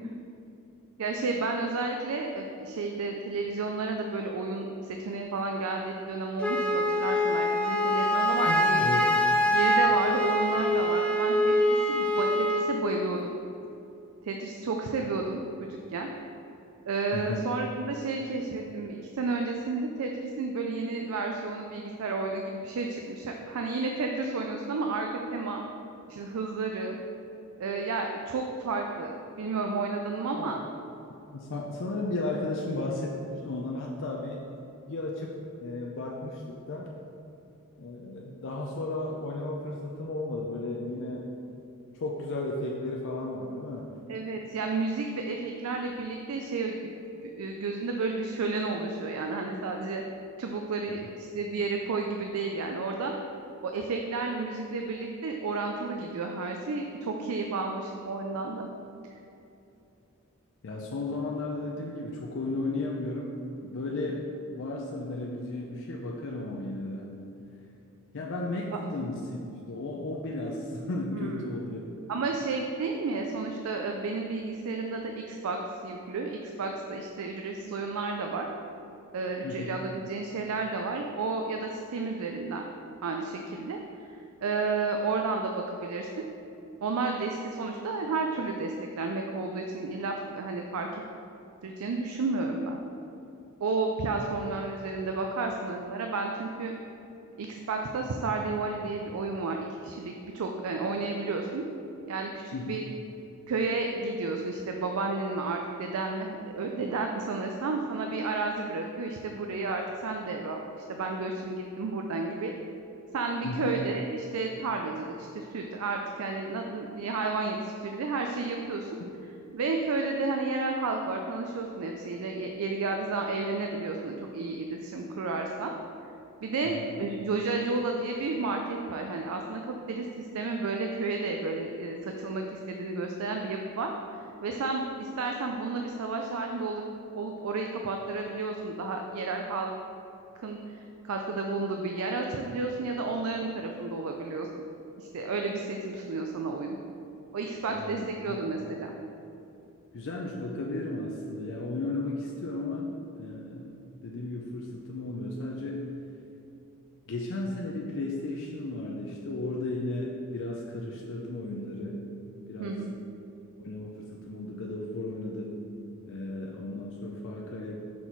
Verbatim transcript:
Ya, şey, ben özellikle, eee, şeyde, televizyonlara da böyle oyun seçeneği falan geldiği bir dönem olmuştu, hatırlarsın belki. Bizim televizyonda vardı, evin yeri de vardı, oyunlar da vardı. Ben Tetris'i ba Tetris'e bayılıyordum. Tetris'i çok seviyordum çocukken. Hı Eee, hı. sonrasında şeyi keşfettim, bir iki sene öncesinde Tetris'in böyle yeni versiyonu, bilgisayar oyunu gibi bir şey çıkmış. Ha hani yine Tetris oynuyorsun ama arka tema, işte, hızları, eee, ya, çok farklı. Bilmiyorum oynadın mı ama Sa sanırım bir arkadaşım bahsetmişti ondan. Hatta bir bir açıp, eee, bakmıştık da. Eee, daha sonra oynama fırsatım olmadı. Böyle yine çok güzel efektleri falan var, değil mi? Evet, yani müzik ve efektlerle birlikte şey, ııı, gözünde böyle bir şölen oluşuyor yani, hani, sadece çubukları, işte, bir yere koy gibi değil yani. Orada o efektlerle, müzikle birlikte orantılı gidiyor her şey. Çok keyif almıştım o oyundan da. Ya son zamanlarda dediğim gibi çok oyun oynayamıyorum. Böyle varsa önerebileceğim bir şey bakarım ama yine de. Ya ben Mac A kullanıcısıyım işte. O, o biraz kötü Hımm. oluyor. Ama şey değil mi, sonuçta, eee, benim bilgisayarımda da Xbox yüklü. Xbox'ta, işte, ücretsiz oyunlar da var. Eee, Hı ücretle hı. alabileceğin şeyler de var. O ya da Steam üzerinden aynı şekilde. Eee, oradan da bakabilirsin. Onlar da eski sonuçta her türlü destekler Mac olduğu için illa, hani, fark ettireceğini düşünmüyorum ben. O platformların üzerinde bakarsın oyunlara. Ben çünkü Xbox'ta Stardew Valley diye bir oyun var. iki kişilik birçok, eee, oynayabiliyorsun. Yani Hı küçük bir hı. köye gidiyorsun, işte, babaannen mi artık deden mi, ö deden sanırsam sana bir arazi bırakıyor. İşte, burayı artık sen devral, işte, ben göçtüm gittim buradan gibi. Sen Hı bir hı. köyde, işte, tarlacılık, işte, süt artık, hani, na hayvan yetiştirdiği her şeyi yapıyorsun ve köyde de, hani, yerel halk var, tanışıyorsun hepsiyle. Ye yeri geldiği zaman evlenebiliyorsun da çok iyi iletişim kurarsan. Bir de, Hı hı. eee, Jojajoola diye bir market var. Hani, aslında kapitalist sistemin böyle köye de böyle, eee, saçılmak istediğini gösteren bir yapı var ve sen istersen bununla bir savaş hâlinde olup olup orayı kapattırabiliyorsun. Daha yerel halkın katkıda bulunduğu bir yer açabiliyorsun ya da onların tarafında olabiliyorsun. İşte, öyle bir seçim sunuyor sana oyun. O Xbox destekliyordu Anladım. mesela. Güzelmiş, bakabilirim aslında. Ya oyun oynamak istiyorum ama eee, dediğim gibi fırsatım olmuyor. Sadece geçen sene bir PlayStation'ım vardı işte. Orada yine biraz karıştırdım oyunları. Hı Biraz hı. oynama fırsatım oldu. God of War oynadım. Eee, ondan sonra Far Cry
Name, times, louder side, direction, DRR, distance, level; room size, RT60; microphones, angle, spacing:
voice 1, 1.0-9.1 9.5-11.5 11.9-13.4 14.2-16.1 16.8-25.6 26.1-27.0 27.6-30.6 44.1-46.9 47.2-50.0 50.4-53.1 53.6-58.7 68.7-68.8 71.1-71.5 72.1-78.5 79.1-82.7 83.0-83.8 84.4-86.2 86.8-90.9 91.6-92.8 93.6-96.7 97.4-101.6 102.1-102.9 103.5-112.5 113.1-118.9 119.5-125.7 126.4-129.6 129.9-133.9 134.2-136.8 137.1-139.7 140.4-144.5 145.0-146.8 147.3-148.9 162.6-162.9, right 3 dB, 75° right, 3 dB, 0.4 m, -32 dB
Wind instrument woodwind instrument, 6.4-12.7, left 1 dB, 5° left, 0.3 m, -24 dB
voice 2, 8.5-9.0 17.1-17.5 30.3-30.5 31.3-34.4 34.9-35.3 35.6-36.9 37.8-41.3 41.9-43.9 60.6-63.3 63.6-67.1 68.1-71.8 79.4-79.8 102.5-102.8 113.4-113.8 126.6-126.9 147.7-148.4 149.9-155.9 157.1-162.1 162.5-162.9 163.6-165.8 166.1-167.9, left 2 dB, 60° left, -1 dB, 0.5 m, -34 dB
5.9 x 4.1 x 4.5 m, 2.7 s
head